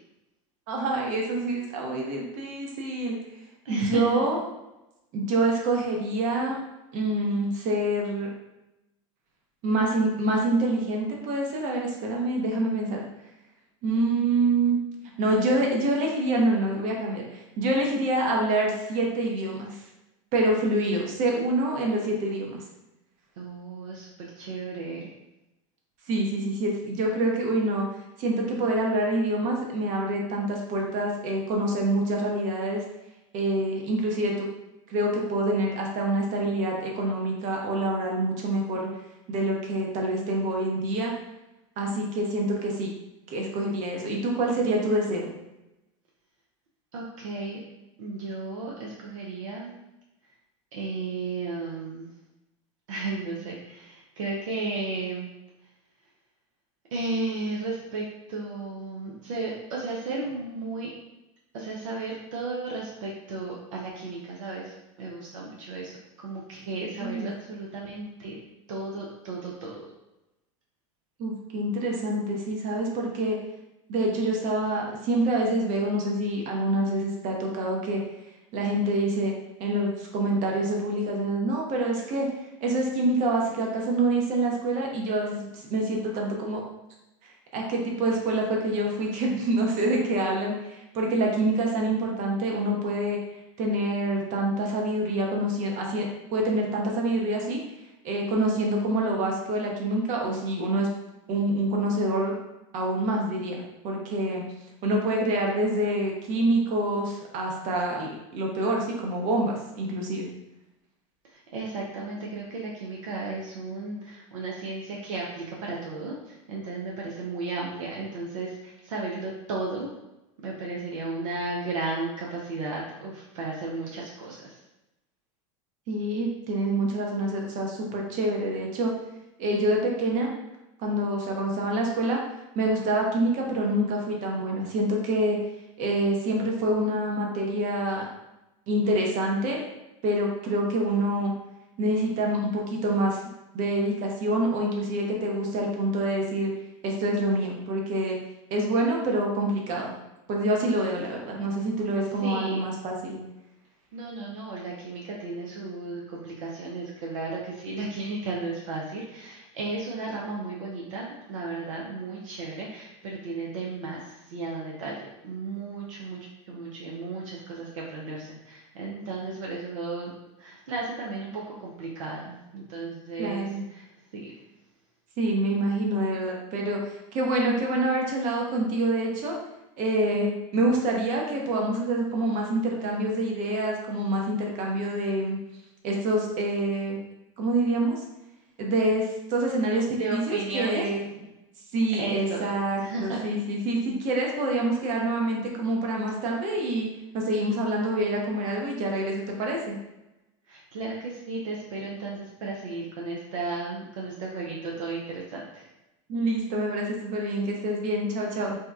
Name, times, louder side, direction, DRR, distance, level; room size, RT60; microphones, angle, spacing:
voice 1, 0.7-3.2 3.7-4.4 5.1-6.6 6.9-8.3 9.6-13.0 13.8-14.8 15.2-19.8 20.3-22.6 26.1-27.8 28.2-32.8 33.3-34.5 34.9-38.9 39.3-41.1 41.8-42.9 43.3-45.3 66.8-67.3 71.2-73.4 73.9-78.0 78.5-79.3 79.6-82.3 82.6-86.6 87.5-93.2 93.6-96.1 96.3-97.6 98.0-100.9 101.3-102.3 102.7-104.4 104.8-110.3 125.9-128.9 129.4-130.3 130.8-132.2 132.5-135.4 135.8-138.1 138.7-139.6 140.0-141.3 141.8-143.2 143.5-146.5 146.8-148.2 148.5-149.9 150.3-153.2 173.2-173.6 175.2-179.4 179.8-185.4 185.8-187.0 187.4-188.0 188.6-191.0 191.7-196.9 197.1-199.8 206.1-208.6, right 1 dB, 50° right, 0 dB, 0.8 m, -26 dB
voice 2, 3.6-4.4 23.4-25.1 46.9-47.6 48.0-49.7 50.7-52.1 52.9-55.3 56.9-60.9 61.5-65.9 66.2-68.4 68.7-69.8 111.3-119.9 120.4-124.6 152.2-152.6 153.9-170.1 170.4-173.9 174.1-174.3 190.0-191.3 192.0-192.5 192.8-193.4 200.5-205.6, right 3 dB, 75° right, -3 dB, 0.6 m, -34 dB
2.8 x 2.2 x 3.4 m, 0.95 s
hypercardioid pair, 90°, 17 cm